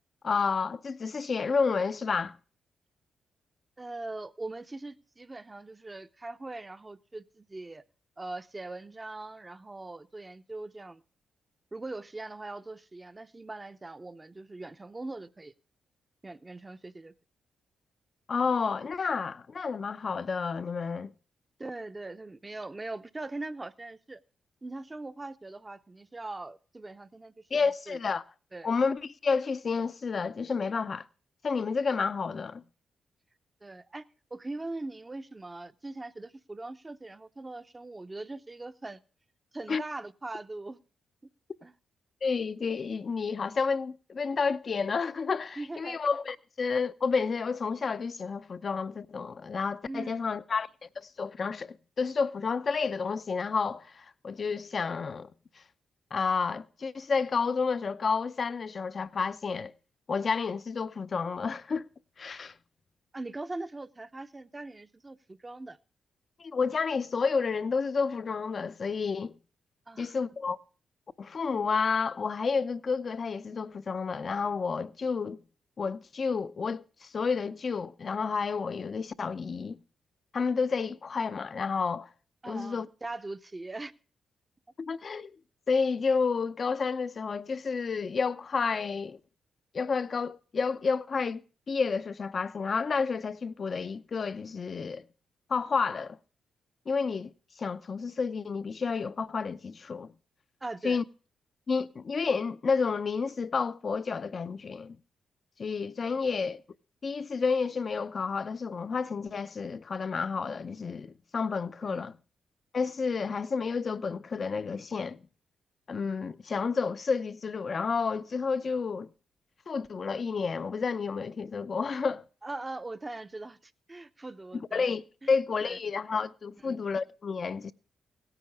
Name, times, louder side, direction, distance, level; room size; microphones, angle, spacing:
voice 1, 0.2-2.4 18.3-21.1 27.5-28.2 28.6-31.1 31.4-32.6 39.7-39.8 42.2-55.6 56.1-59.7 60.1-61.8 62.2-62.5 66.4-69.3 70.0-70.6 71.2-75.4 75.8-79.8 80.3-82.1 82.5-82.9 84.8-85.4 85.7-89.2 89.7-95.0 95.5-96.2 96.9-97.3 97.6-100.1 100.8-101.0 101.7-105.0 105.6-106.6 107.0-112.2 112.7-115.2 115.9-119.1 119.7-122.2 124.5-127.7, left 5 dB, 50° left, 0.7 m, -30 dB
voice 2, 3.8-7.8 8.2-11.0 11.7-15.5 16.2-17.1 21.6-24.2 24.6-28.0 28.5-28.7 33.6-34.0 34.3-39.0 39.5-40.8 41.6-41.7 45.6-46.0 49.9-50.2 63.1-65.8 69.9-70.2 82.4-83.9 100.6-101.0 111.8-112.0 122.4-124.9 125.2-125.4 125.6-125.8 126.6-126.8, right 2 dB, 25° right, 0.9 m, -41 dB
17.0 x 9.9 x 3.5 m
supercardioid pair, 55°, 0 cm